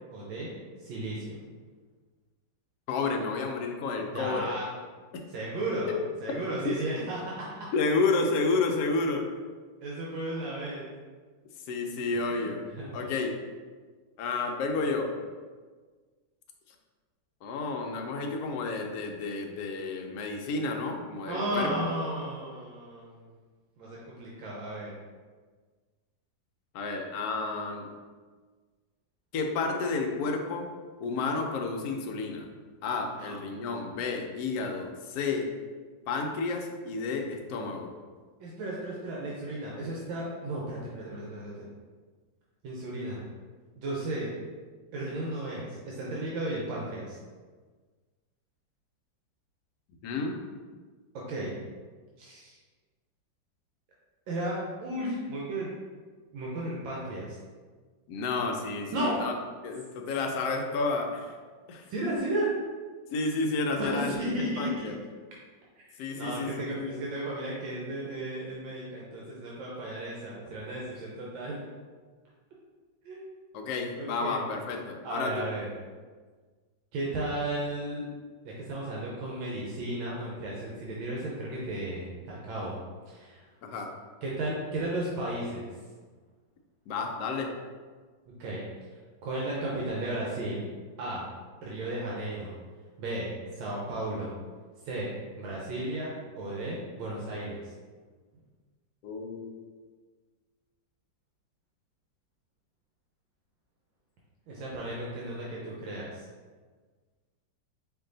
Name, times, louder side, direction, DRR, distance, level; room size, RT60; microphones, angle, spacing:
voice 1, 0.1-0.5 0.8-1.4 4.1-4.7 5.3-6.0 6.2-7.5 9.8-10.9 12.3-13.0 21.2-23.2 23.8-25.0 33.2-33.4 34.0-34.2 38.4-41.7 42.6-43.2 43.8-44.3 44.9-47.2 51.3-51.6 52.2-52.6 54.3-55.7 56.3-57.4 58.9-59.2 61.9-62.5 63.8-64.9 65.8-71.6 73.0-73.2 73.9-74.5 75.0-75.7 76.9-78.1 78.4-82.8 83.1-83.5 84.2-85.7 88.4-88.6 89.2-90.7 91.0-91.3 91.6-92.5 93.0-94.4 94.8-97.7 104.5-106.2, right 1 dB, 85° right, -4 dB, 1.5 m, -34 dB
voice 2, 2.9-4.5 5.1-5.3 5.9-6.0 6.6-6.7 7.7-9.3 11.7-12.6 12.9-13.4 14.2-15.1 17.4-21.7 26.7-27.9 29.3-30.7 31.0-32.5 32.8-35.5 36.1-37.9 50.0-50.4 58.1-59.3 59.6-61.4 61.7-61.8 63.1-65.0 66.0-67.0 73.5-75.5 83.6-83.9 86.9-87.5 99.0-99.5, left 3 dB, 70° left, 3 dB, 0.9 m, -31 dB
4.6 x 2.6 x 3.8 m, 1.5 s
omnidirectional pair, 2.1 m